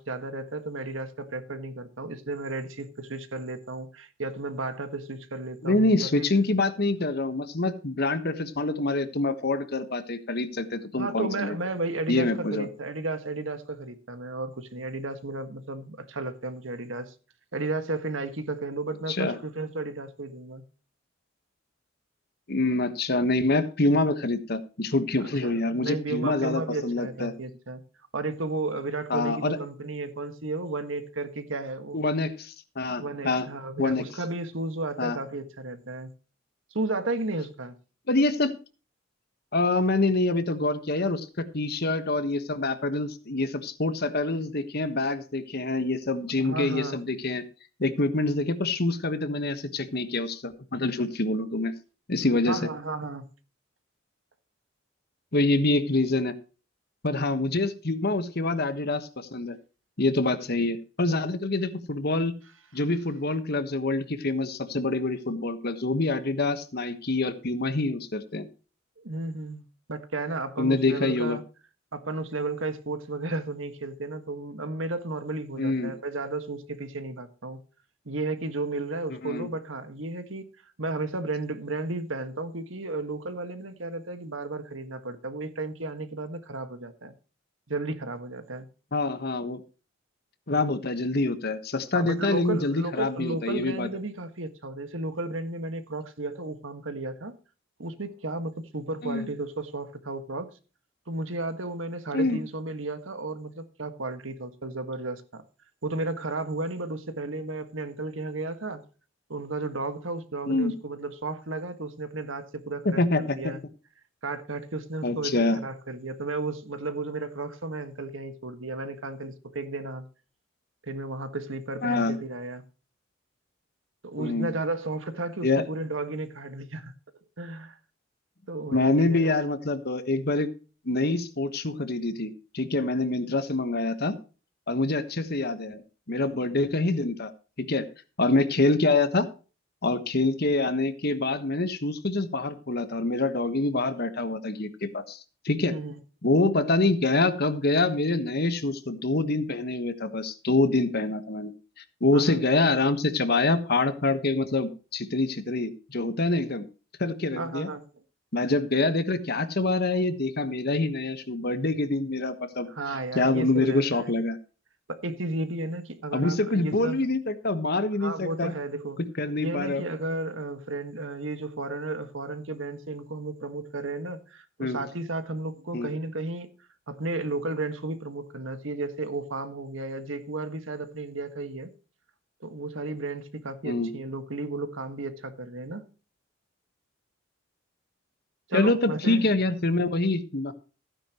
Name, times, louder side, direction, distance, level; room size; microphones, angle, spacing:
voice 1, 0.0-6.4 11.0-17.1 17.5-20.6 25.4-27.8 28.1-32.0 33.0-36.1 36.7-37.8 46.4-47.0 52.5-53.3 69.0-69.6 69.9-71.4 71.9-77.6 78.1-80.5 80.8-87.1 87.7-88.7 91.9-97.4 97.8-100.5 101.1-105.4 105.8-108.8 109.3-113.6 114.2-120.1 120.9-122.6 124.0-126.9 127.4-127.8 128.5-129.3 145.7-146.0 152.1-152.4 157.4-157.9 162.7-164.1 164.9-167.0 168.0-169.0 169.4-176.5 176.9-181.7 182.4-185.8 188.5-189.3, right 2 dB, 80° right, 1.7 m, -33 dB
voice 2, 5.6-11.5 12.1-12.7 19.1-19.4 22.5-27.3 29.1-29.6 31.9-33.5 33.8-34.0 35.0-35.2 38.1-38.5 39.5-47.4 47.8-51.7 52.1-52.7 55.3-56.3 57.0-59.5 60.0-62.3 62.7-68.4 70.6-71.4 75.6-75.9 79.1-79.5 88.9-89.6 90.5-93.9 99.0-99.3 102.1-102.4 110.5-110.7 112.8-113.4 115.0-115.6 121.8-122.2 124.2-124.5 125.4-125.6 128.7-130.5 130.8-134.1 134.7-135.8 136.1-137.3 137.6-137.9 138.2-139.3 139.8-145.7 146.2-151.5 152.0-156.6 157.0-157.7 158.3-162.7 163.1-164.4 166.1-168.5 169.0-169.8 174.6-174.8 175.7-175.9 183.6-183.9 188.5-190.5, left 2 dB, 55° left, 1.3 m, -26 dB
15.5 x 9.8 x 3.0 m
head